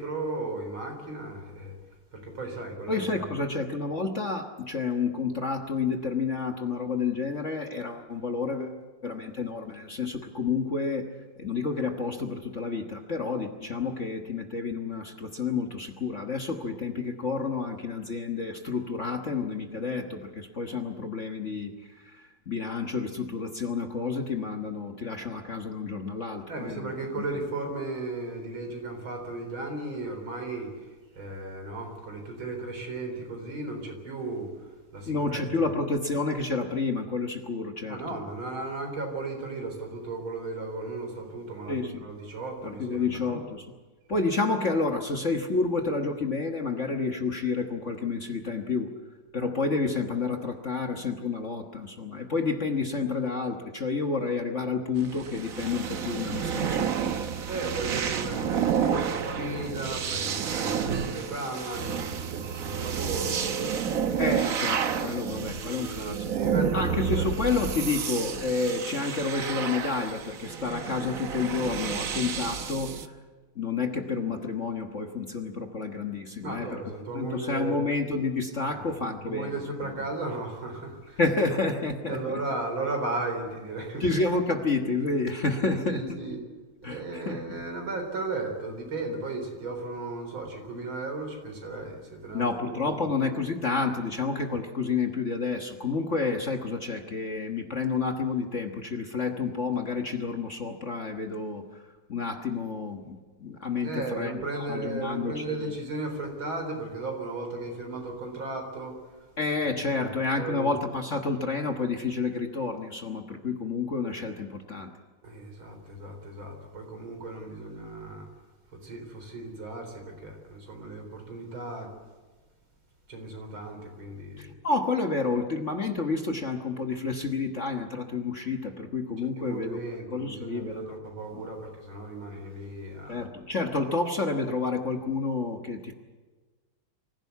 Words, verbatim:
in macchina, perché poi sai... Poi sai cosa c'è? Che una volta c'è un contratto indeterminato, una roba del genere, era un valore veramente enorme, nel senso che comunque, non dico che eri a posto per tutta la vita, però diciamo che ti mettevi in una situazione molto sicura. Adesso con i tempi che corrono anche in aziende strutturate non è mica detto, perché poi se hanno problemi di bilancio, ristrutturazione o cose, ti mandano, ti lasciano a casa da un giorno all'altro. Eh, mi sembra che con le riforme di legge che hanno fatto negli anni ormai Eh, no, con le tutele crescenti così non c'è più la non c'è più la protezione che c'era prima, quello sicuro, certo. Ah, no, non hanno anche abolito lì lo statuto, quello dei lavori, non lo statuto, ma sì, l'articolo diciotto. L'articolo diciotto, sì. Poi diciamo che allora, se sei furbo e te la giochi bene, magari riesci a uscire con qualche mensilità in più, però poi devi sempre andare a trattare, sempre una lotta, insomma, e poi dipendi sempre da altri, cioè io vorrei arrivare al punto che dipende un po' più da me stesso. Anche se su quello ti dico, eh, c'è anche il rovescio della medaglia, perché stare a casa tutto il giorno a contatto non è che per un matrimonio poi funzioni proprio alla grandissima, ah, eh, per esatto, se hai un momento di distacco fa anche bene. Vuoi sempre a casa no? allora, allora vai, ti direi. Ci siamo capiti, sì. sì, sì. Eh, una bella, te l'ho detto, dipende, poi se ti offrono, non so, cinquemila euro ci penserei. No, purtroppo non è così tanto, diciamo che qualche cosina in più di adesso. Comunque sai cosa c'è? Che mi prendo un attimo di tempo, ci rifletto un po', magari ci dormo sopra e vedo un attimo a mente eh, fredda. Non prendere decisioni affrettate, perché dopo una volta che hai firmato il contratto... Eh certo, e anche una volta passato il treno poi è difficile che ritorni, insomma, per cui comunque è una scelta importante. Esatto, esatto, esatto. Poi comunque non bisogna fossilizzarsi, perché insomma le opportunità ce ne sono tante, quindi... No, quello è vero, ultimamente ho visto c'è anche un po' di flessibilità in entrata e in uscita, per cui comunque vedo che cosa si libera. Non ho troppa paura, perché sennò rimani lì... A... Certo. certo, il top sarebbe trovare qualcuno che ti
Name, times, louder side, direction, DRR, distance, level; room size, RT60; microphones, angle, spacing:
voice 1, 0.0-1.7 2.1-3.3 26.5-30.9 31.1-35.7 37.9-43.4 57.4-63.8 65.1-67.3 76.4-77.8 78.6-78.8 79.2-81.2 82.1-84.0 85.5-86.4 86.8-93.1 103.8-109.3 109.7-110.1 110.4-110.7 115.2-118.3 118.8-121.9 123.1-124.5 129.4-133.3, right 2 dB, 70° right, 3 dB, 4.8 m, -35 dB
voice 2, 2.9-11.1 11.4-27.2 35.1-38.0 41.7-42.1 42.6-43.7 44.1-48.9 49.3-57.1 64.2-66.3 66.7-73.0 73.5-79.6 81.2-82.4 84.0-86.0 86.8-87.6 92.3-101.6 102.1-105.7 109.4-114.9 124.4-129.8 130.1-131.0 131.3-131.5 133.1-135.9, left 4 dB, 40° left, 4 dB, 1.4 m, -30 dB
sound 1, 54.9-73.1, right 7 dB, 50° right, 1.2 m, -30 dB
24.5 x 16.0 x 8.3 m, 1.3 s
omnidirectional pair, 2.3 m